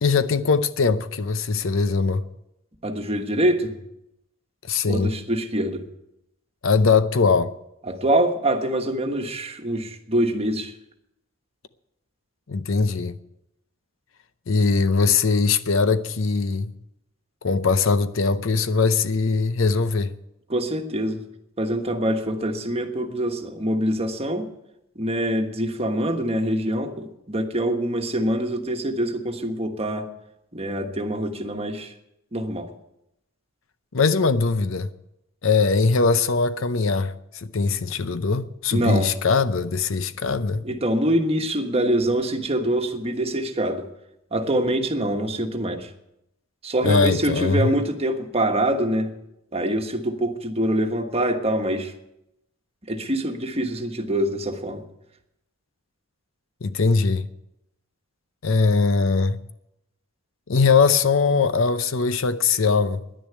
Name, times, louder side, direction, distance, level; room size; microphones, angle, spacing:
voice 1, 0.0-2.2 4.7-5.2 6.6-7.5 12.5-13.2 14.5-16.7 17.4-20.1 33.9-34.9 35.4-40.6 46.8-47.7 56.6-57.3 58.4-59.4 60.5-63.0, left 4 dB, 65° left, 0.7 m, -21 dB
voice 2, 2.8-3.7 4.8-5.8 7.9-10.7 20.5-21.2 21.6-24.5 24.9-30.1 30.5-31.9 32.3-32.7 38.7-39.1 40.6-43.9 44.3-45.9 46.6-49.1 49.5-51.9 52.9-54.8, right 1 dB, 30° right, 1.4 m, -24 dB
10.5 x 10.5 x 9.6 m
head